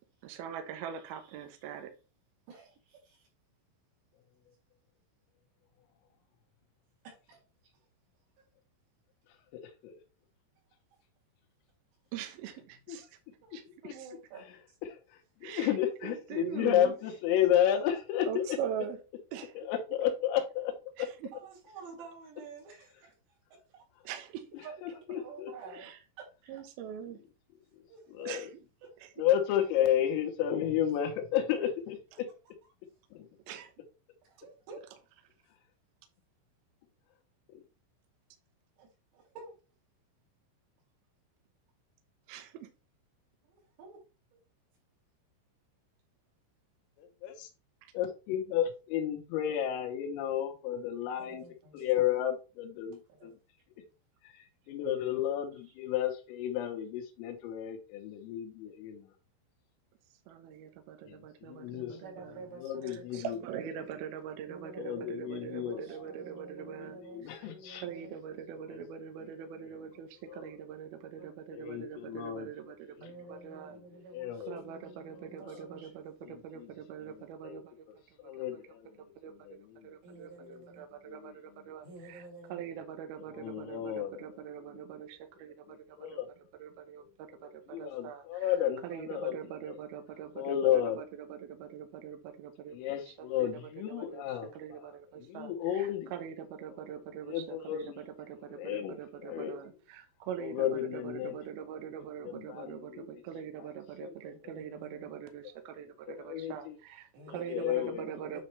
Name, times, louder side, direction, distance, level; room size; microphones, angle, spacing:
voice 1, 0.2-1.9 12.1-13.1 13.5-14.1 15.4-15.8 16.0-16.9 18.3-19.0 19.3-19.6 21.0-21.3 24.0-24.5 25.7-26.0 26.5-27.2 28.2-28.5 29.0-29.1 33.5-33.7 42.3-42.7 47.8-47.9 60.3-62.5 62.9-67.0 67.8-73.0 73.3-73.8 74.5-77.8 78.2-78.6 79.2-79.6 79.8-82.2 82.5-86.2 86.6-88.5 88.8-93.5 94.0-94.2 94.5-108.4, right 8 dB, 80° right, 2.2 m, -43 dB
voice 2, 2.5-3.3 7.0-7.4 13.4-13.5 13.8-14.8 17.1-17.2 21.3-23.4 23.7-23.8 24.6-25.9 26.4-26.6 27.9-28.3 28.8-28.9 34.2-34.8 38.8-39.5 43.4-44.0 51.2-51.9 53.1-53.3 54.4-54.5 55.0-55.1 61.7-63.1 64.5-68.2 71.2-71.3 73.0-75.9 80.0-80.9 81.8-82.6 97.8-97.9 104.3-105.2 107.1-108.4, right 4 dB, 60° right, 4.3 m, -50 dB
voice 3, 9.5-9.9 12.9-13.0 13.8-13.9 14.8-15.0 15.4-18.4 19.6-20.8 24.8-25.5 28.1-28.5 29.2-32.0 33.1-33.3 37.6-37.7 47.0-47.5 47.9-51.4 51.7-53.3 54.7-59.1 61.0-62.0 62.6-63.4 64.8-65.8 66.6-67.8 68.7-68.8 70.3-70.5 71.5-72.5 74.1-74.6 75.4-75.7 76.2-76.7 77.2-77.6 78.2-79.9 80.4-80.5 81.1-81.4 83.2-84.3 84.8-84.9 85.7-86.3 87.7-89.4 90.4-91.0 92.7-94.8 95.2-96.1 97.3-98.0 98.6-98.9 99.2-99.6 100.4-101.4 102.3-103.1 104.0-104.2 106.1-106.8 107.3-108.0, left 10 dB, 90° left, 3.8 m, -32 dB
9.5 x 4.2 x 3.2 m
omnidirectional pair, 5.8 m